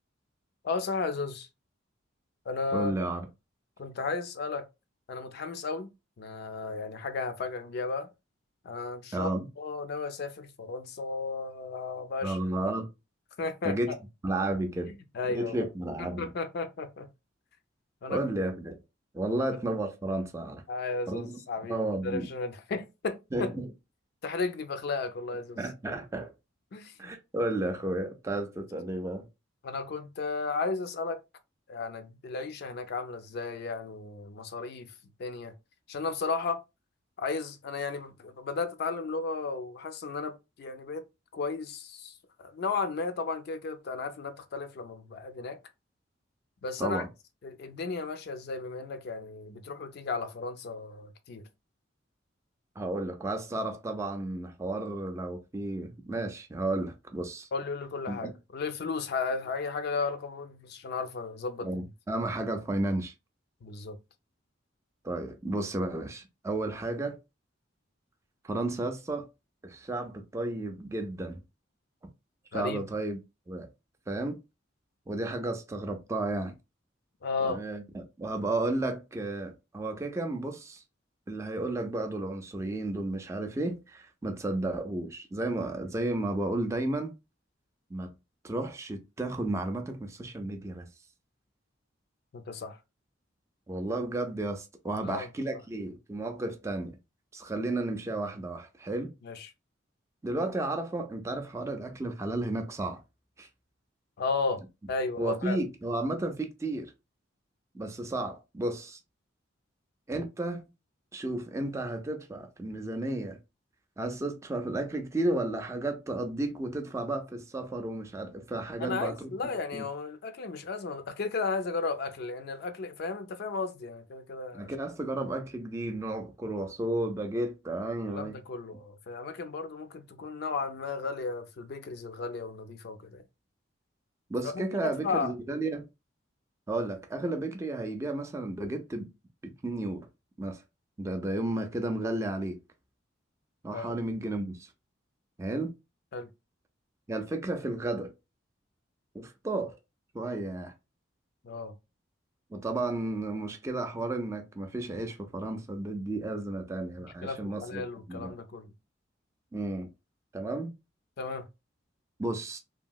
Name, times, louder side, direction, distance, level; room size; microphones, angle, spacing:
voice 1, 0.6-1.5 2.5-2.9 3.8-4.6 5.1-5.9 6.2-8.1 8.6-9.3 9.6-12.4 13.4-13.9 15.1-15.7 16.0-17.1 18.0-18.2 20.7-23.5 24.2-25.6 26.7-26.9 29.6-31.2 31.7-34.9 35.2-35.5 35.9-36.6 37.2-41.0 41.3-42.1 42.4-45.6 46.6-47.0 47.4-51.5 57.5-61.9 63.6-64.0 72.5-72.8 77.2-77.6 92.3-92.8 95.0-95.3 99.2-99.5 104.2-104.6 104.9-105.6 118.8-124.7 128.1-133.2 134.4-135.3 143.7-143.9 146.1-146.3 151.4-151.7 157.2-158.7 161.2-161.5, left 4 dB, 55° left, 0.4 m, -34 dB
voice 2, 2.7-3.3 9.1-9.5 12.2-12.9 13.6-13.9 14.2-14.9 15.3-16.3 18.1-18.8 19.1-20.6 21.1-21.4 21.7-22.3 23.3-23.7 25.6-26.3 27.0-29.3 46.8-47.1 52.8-57.5 58.1-58.3 61.6-63.1 65.0-67.2 68.4-69.3 69.6-71.4 72.5-73.2 73.5-73.7 74.1-74.4 75.1-76.6 77.4-80.8 81.3-87.1 87.9-88.1 88.4-90.9 93.7-97.0 97.3-99.1 100.2-103.0 103.4-103.5 105.2-106.9 107.7-109.0 110.1-110.7 111.1-113.4 114.0-119.3 119.7-119.8 124.5-128.4 134.3-135.9 136.7-139.1 139.4-140.1 140.4-140.6 141.0-142.6 143.6-144.7 145.4-145.7 147.1-148.1 149.1-149.8 150.1-150.7 152.5-158.3 159.5-159.9 160.3-160.7 162.2-162.6, right 2 dB, 15° right, 0.3 m, -33 dB
2.9 x 2.6 x 2.3 m
head